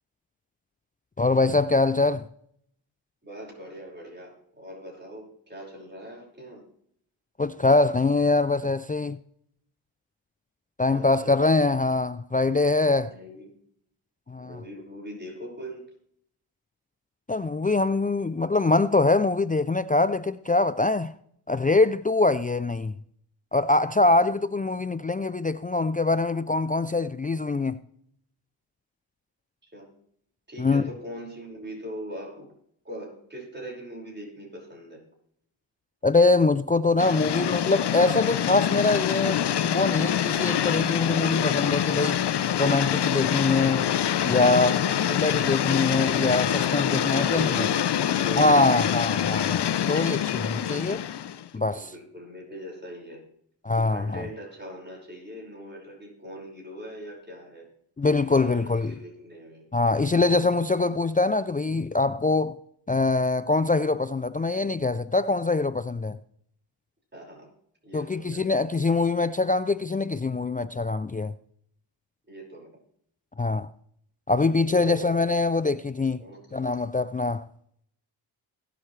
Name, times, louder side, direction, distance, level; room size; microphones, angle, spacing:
voice 1, 1.2-2.2 7.4-9.2 10.8-13.1 14.3-14.6 17.3-21.1 21.5-22.9 23.5-27.8 30.6-30.8 36.0-42.2 42.6-43.9 44.2-47.7 48.4-51.0 51.5-51.9 53.6-54.2 58.0-58.9 59.7-62.6 62.9-66.2 67.9-71.3 73.4-73.7 74.3-76.3 76.5-77.4, left 3 dB, 20° left, 0.4 m, -23 dB
voice 2, 3.2-6.6 10.9-11.4 13.0-13.5 14.4-15.9 29.7-29.9 30.5-32.5 32.8-35.0 46.9-49.1 51.5-53.2 53.8-57.7 58.2-59.6 67.1-67.5 67.8-68.5 72.3-72.7 74.7-75.1 76.2-76.4, equal, 20° right, 5.7 m, -41 dB
sound 1, 37.0-51.5, left 10 dB, 55° left, 0.8 m, -25 dB
20.0 x 7.7 x 3.3 m
supercardioid pair, 50°, 50 cm